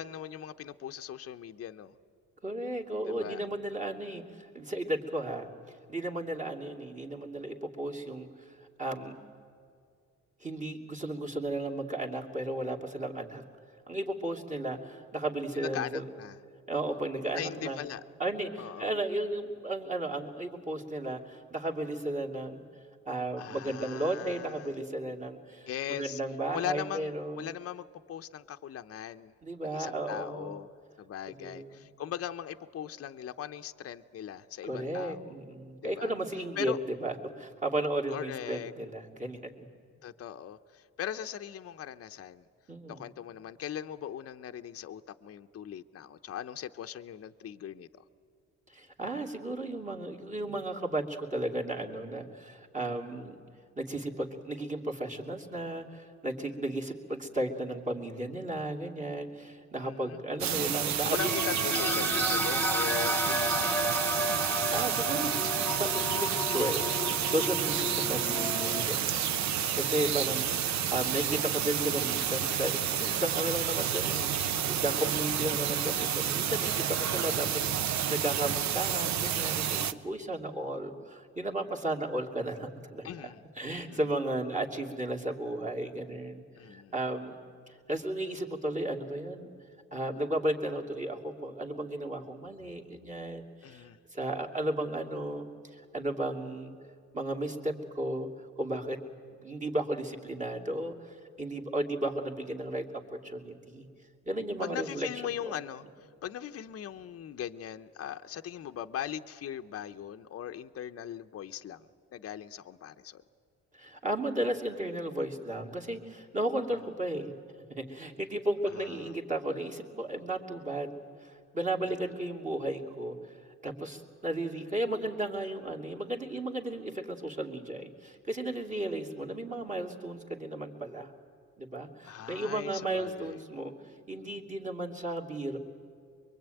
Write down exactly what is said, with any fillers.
lang naman yung mga pino-post sa social media, no? Correct, oo. Di ba? Di naman nila ano eh. Sa edad ko ha, di naman nila ano yun eh. Di naman nila ipopost yung um, hindi gusto ng gusto nila lang magkaanak pero wala pa silang anak. Ang ipopost nila, nakabili sila ng Nagkaanak phone. na. Oo, pag Ay, nag-aanak hindi na. pala. Ah, hindi. Oo. Ano, yung, yung, ang, ano, ang ipopost nila, nakabili sila ng ah, magandang lote, Ah, nakabili sila ng yes. magandang Wala bahay, namang pero, wala namang magpo-post ng kakulangan di ba? ng isang tao Oo. sa bagay. Mm. Kumbaga, ang mga ipo-post lang nila kung ano yung strength nila sa ibang Correct. tao, Mm. 'di Eh, ikaw ba? naman si Pero Inggit, di ba? Papanoorin mo yung strength correct. nila. Ganyan. Totoo. Pero sa sarili mong karanasan, Mm. nakwento mo naman, kailan mo ba unang narinig sa utak mo yung too late na ako? Tsaka anong sitwasyon yung nag-trigger nito? Ah, siguro yung mga yung mga ka-batch ko talaga na ano na um, nagsisipag nagiging professionals na, nagsi nagsisipag-start na ng pamilya nila, ganyan. Nakapag Mm. alam mo yun, na Unang naabot transition mo ba dun or ah, siguro sa twenty twelve, doon sa sa pamilya, ganyan. Kasi parang um, nakikita ko din naman minsan sa isang ano lang naman dyan, isang community lang naman dyan. So, minsan nakikita ko sila tapos nagkakamustahan, ganyan. Naisip ko, "Uy, sana all." Di napapasana all ka na lang talaga Mhm. sa mga na-achieve nila sa buhay, ganun. Mm. Um, Tapos iniisip ko tuloy, ano ba yan? Um, nagbabalik na lang tuloy ako kung ano bang ginawa kong mali, ganyan. Mm. Sa ano bang ano, ano bang mga misstep ko, kung bakit hindi ba ako disiplinado, hindi ba, o hindi ba ako nabigyan ng right opportunity. Ganun yung Pag mga nafe-feel mo reflection yung ko. ano, pag nafe-feel mo yung ganyan, ah, sa tingin mo ba valid fear ba yun or internal voice lang na galing sa comparison? Ah, madalas internal voice lang kasi nakokontrol ko pa eh. Hindi pong pag Ah, naiinggit ako, naisip ko, I'm not too bad. Binabalikan ko yung buhay ko. Tapos nariri kaya maganda nga yung ano, yung maganda, yung maganda rin effect ng social media eh. Kasi nare-realize mo na may mga milestones ka din naman pala, 'di ba? Na yung ay, mga sa bagay. milestones mo, hindi din naman siya biro.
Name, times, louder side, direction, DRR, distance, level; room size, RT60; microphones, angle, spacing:
voice 1, 0.0-2.0 3.1-3.4 15.5-16.4 17.3-18.0 18.6-18.9 23.4-24.7 25.7-26.2 26.5-29.3 29.6-30.7 31.0-35.3 35.8-36.1 36.6-36.8 38.1-38.7 40.0-42.5 42.9-48.0 59.8-60.2 61.0-63.9 76.9-77.6 83.0-83.4 83.9-84.0 86.5-86.9 93.6-94.0 104.6-113.2 118.7-119.1 121.9-122.0 132.0-133.4, left 10 dB, 50° left, 7 dB, 0.8 m, -40 dB
voice 2, 2.4-9.2 10.4-13.4 13.9-16.0 16.7-17.8 18.2-22.6 23.1-25.7 26.0-27.4 29.4-30.5 31.4-31.8 34.6-39.5 42.7-43.0 48.7-53.4 53.8-61.2 64.4-65.4 65.8-87.4 87.7-89.5 89.9-96.7 97.1-99.0 99.4-103.9 104.2-105.1 105.4-105.6 113.7-117.3 117.7-120.9 121.2-131.1 131.6-135.6, right 1 dB, 25° right, 0 dB, 2.9 m, -34 dB
sound 1, 60.4-79.9, right 9 dB, 65° right, 0.9 m, -30 dB
sound 2, 61.2-68.8, left 1 dB, 5° left, 1.0 m, -32 dB
23.5 x 23.0 x 9.2 m, 2.3 s
cardioid pair, 90°, 30 cm